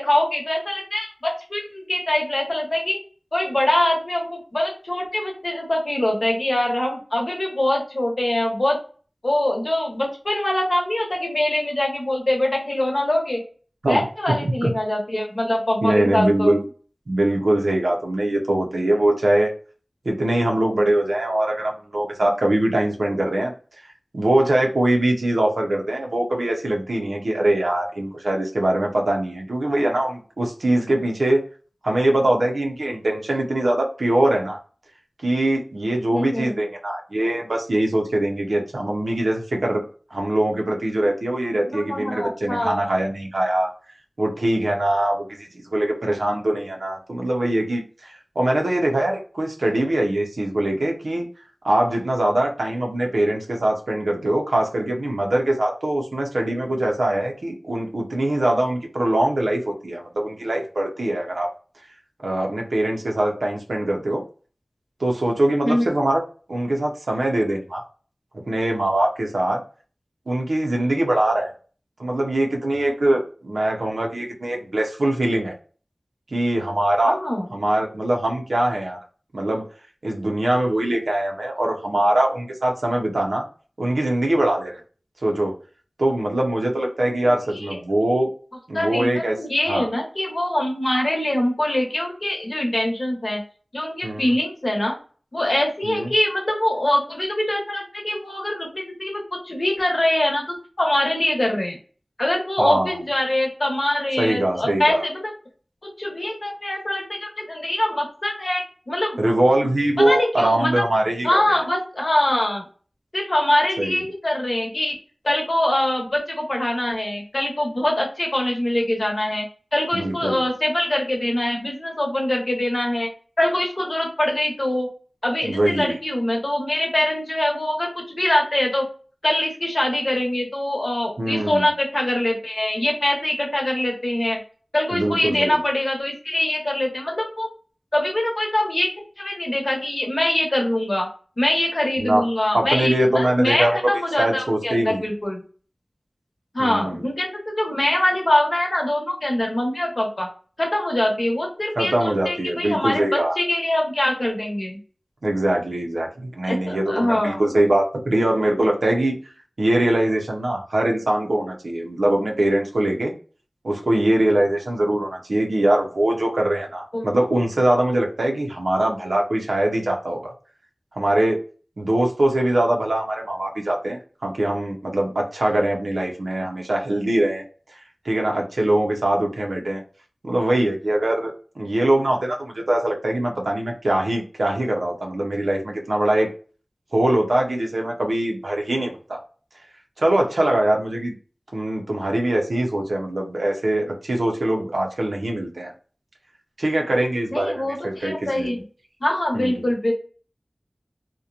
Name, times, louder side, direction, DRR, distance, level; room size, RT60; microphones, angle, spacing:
voice 1, 0.0-3.0 3.3-8.8 9.2-13.4 13.8-16.5 36.1-36.5 41.7-42.8 65.6-65.8 77.0-77.5 87.2-87.8 88.7-93.4 93.7-95.0 95.3-100.4 100.8-101.8 102.2-105.3 106.0-109.2 110.0-110.8 111.2-112.6 113.1-115.0 115.2-119.4 119.7-123.1 123.4-124.9 125.2-128.9 129.2-134.4 134.7-137.5 137.9-138.9 139.2-141.1 141.4-145.4 146.5-150.3 150.6-154.8 156.5-157.4 166.9-167.1 197.3-198.6 199.0-199.9, left 1 dB, 55° left, 0 dB, 1.0 m, -23 dB
voice 2, 15.8-16.6 17.1-19.5 20.0-23.5 24.1-31.4 31.8-34.6 35.2-39.8 40.1-43.7 44.2-45.2 45.7-51.2 51.6-61.5 62.2-64.2 65.0-66.2 66.5-67.8 68.3-69.6 70.3-71.5 72.0-75.5 76.3-77.2 77.5-79.0 79.3-79.6 80.0-83.5 83.8-84.8 85.2-85.5 86.0-88.3 88.7-89.4 89.7-89.9 94.0-94.3 95.8-96.1 102.6-103.0 104.2-105.0 109.2-111.4 113.8-114.0 119.9-120.5 125.4-126.0 131.2-131.7 134.9-135.6 142.0-142.2 142.5-143.8 144.2-145.1 146.6-147.0 151.8-153.3 155.2-159.2 159.6-163.1 163.6-170.3 171.0-171.4 171.8-177.4 178.0-179.8 180.2-186.3 186.9-189.2 190.0-191.1 191.5-195.7 196.6-198.6 199.3-199.7, right 1 dB, 90° right, 1 dB, 0.6 m, -22 dB
2.8 x 2.1 x 2.4 m, 0.39 s
wide cardioid pair, 55°, 0 cm